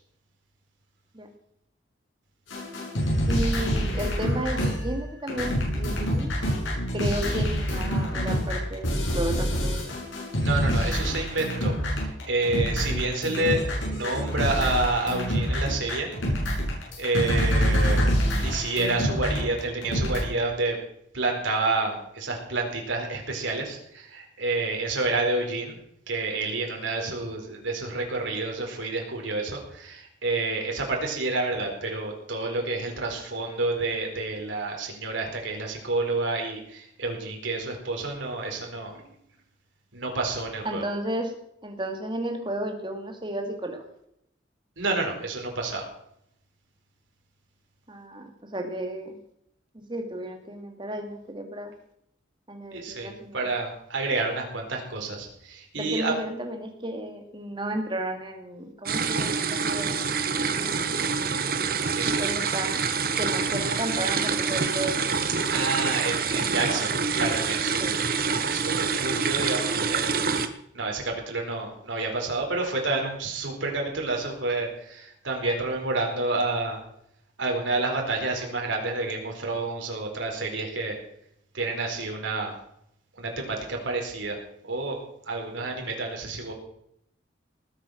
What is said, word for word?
Ya. Y el tema de vivienda que también mm, creo que está en gran parte del todo también. No, no, no, eso se inventó. Eh, si bien se le nombra a, a Eugene en la serie, eh, y sí era su guarida, él tenía su guarida donde plantaba esas plantitas especiales, eh, eso era de Eugene, que él y en uno de sus, de sus recorridos se fue y descubrió eso. Eh, esa parte sí era verdad, pero todo lo que es el trasfondo de, de la señora esta que es la psicóloga y Eugene que es su esposo, no, eso no, no pasó en el juego. Entonces, entonces en el juego yo no se iba al psicólogo. No, no, no, eso no pasaba. Ah, o sea que sí, tuvieron que inventar ahí una historia para Y añadir sí, la señora. para agregar unas cuantas cosas. Lo que Y me dijeron ah, también es que no entraron en, ¿cómo se llama esto? El esta, que no se encantaron el nivel de, ah, en, en Jackson, claro, en su, sí, su refugio, digamos. eh, No, ese capítulo no, no había pasado, pero fue también un súper capitulazo, fue también rememorando a algunas de las batallas así más grandes de Game of Thrones o otras series que tienen así una, una temática parecida. O algunos animes, no sé si vos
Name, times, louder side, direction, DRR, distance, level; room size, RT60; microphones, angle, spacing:
sound 1, 2.5-20.2, equal, 90° left, 7.0 m, -26 dB
voice 1, 3.2-6.3 6.9-10.0 40.6-41.3 41.6-43.8 47.9-49.2 49.7-51.7 52.5-53.4 55.8-59.9 62.2-62.9 63.2-65.1 66.3-66.9 67.8-68.0, right 1 dB, 25° right, 3 dB, 2.6 m, -33 dB
voice 2, 10.4-11.8 12.0-16.1 17.0-18.1 18.4-20.8 21.1-25.8 26.1-39.0 39.9-40.9 44.8-45.9 52.7-56.1 61.8-62.3 65.5-68.0 68.4-70.3 70.7-76.8 77.4-81.0 81.5-82.6 83.2-84.4 84.6-85.0 85.3-86.5, right 3 dB, 80° right, 1 dB, 4.5 m, -29 dB
sound 2, 58.9-70.5, right 5 dB, 50° right, 1.2 m, -26 dB
19.5 x 8.3 x 6.4 m, 0.74 s
head